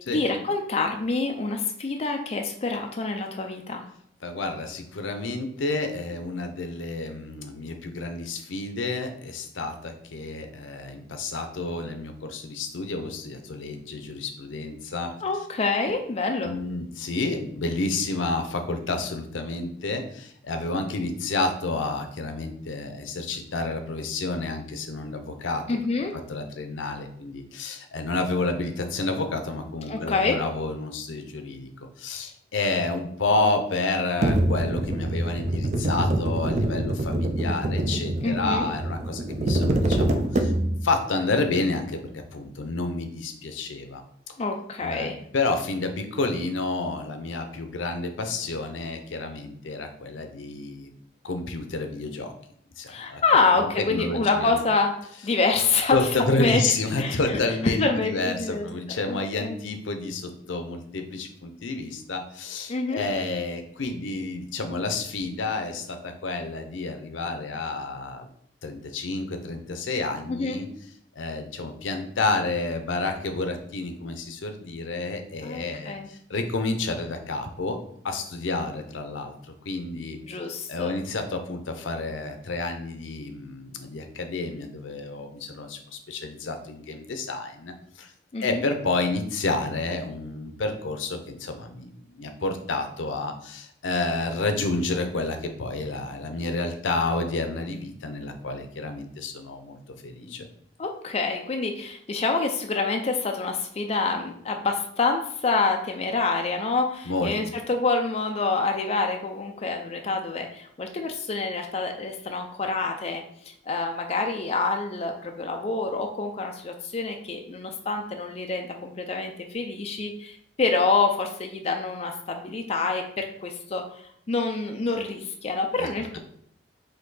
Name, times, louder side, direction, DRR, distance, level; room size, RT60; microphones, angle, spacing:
voice 1, 0.1-3.8 15.2-16.5 25.7-26.1 29.9-30.4 38.2-38.7 44.4-45.2 52.9-54.9 55.2-56.0 56.4-56.6 57.0-58.7 59.1-59.5 62.7-63.0 70.3-70.6 75.4-76.1 80.2-80.9 88.3-88.6 100.2-100.3 100.8-113.2 113.7-126.2, left 3 dB, 35° left, 3 dB, 0.4 m, -27 dB
voice 2, 4.2-15.1 16.4-25.7 26.3-31.7 32.0-40.5 40.8-44.0 44.8-50.9 51.2-52.3 52.8-53.2 53.5-54.6 55.9-68.3 68.6-70.7 71.1-77.8 78.0-79.3 79.7-80.2 80.7-88.1 88.4-99.8 100.0-100.5 107.0-107.3 125.8-125.9, left 3 dB, 85° left, 6 dB, 0.6 m, -30 dB
sound 1, 34.2-40.9, right 1 dB, 35° right, 0.4 m, -25 dB
4.3 x 2.7 x 3.9 m, 0.66 s
head